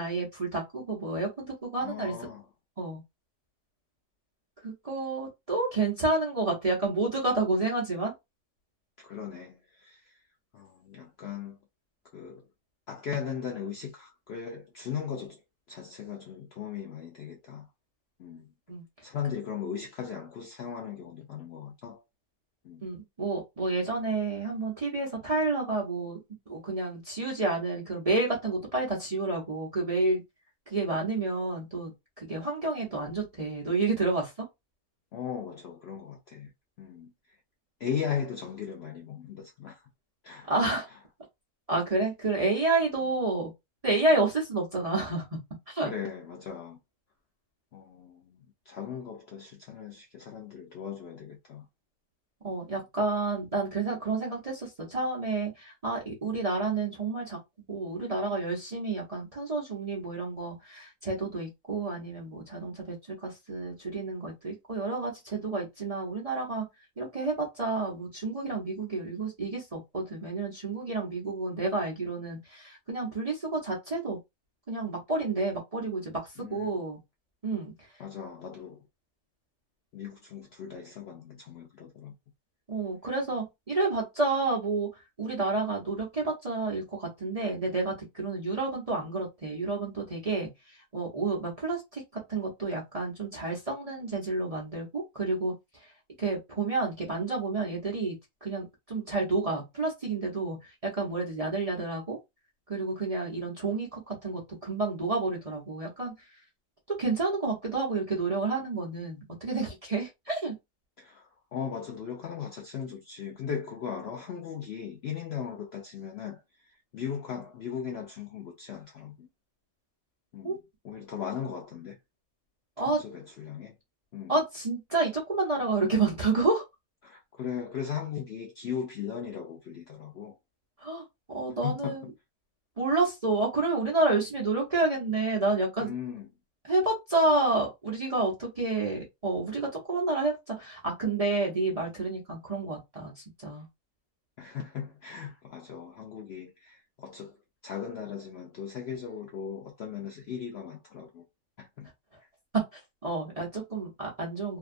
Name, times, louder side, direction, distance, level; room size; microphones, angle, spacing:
voice 1, 0.0-2.1 2.8-3.0 4.6-8.1 18.7-18.8 22.8-26.2 26.5-30.2 30.7-31.9 32.2-34.5 40.5-40.9 41.7-43.5 43.8-45.4 45.7-45.9 52.4-57.4 57.7-63.0 63.2-66.6 67.0-74.2 74.7-77.0 77.4-77.7 82.7-84.9 85.2-92.0 92.3-95.5 96.2-98.1 98.4-102.2 102.7-106.1 106.9-110.5 120.4-120.6 122.8-123.0 124.3-126.6 130.8-132.1 132.8-135.9 136.6-143.7 152.7-154.6, right 3 dB, 35° right, 0.7 m, -30 dB
voice 2, 1.8-2.5 9.0-10.2 10.5-11.6 12.1-12.5 12.9-15.4 15.7-17.7 18.2-18.5 19.0-22.0 22.6-22.8 35.1-36.5 36.8-37.4 37.8-39.8 40.2-40.5 43.0-43.1 45.8-46.8 47.7-51.7 76.4-76.8 78.0-78.8 79.9-82.1 111.0-119.3 120.3-120.6 120.8-122.0 122.9-123.8 124.1-124.3 127.0-130.4 131.6-132.1 135.8-136.3 144.4-151.2 151.6-151.9 152.2-152.3, left 7 dB, 65° left, 0.6 m, -38 dB
2.7 x 2.3 x 2.5 m
omnidirectional pair, 1.5 m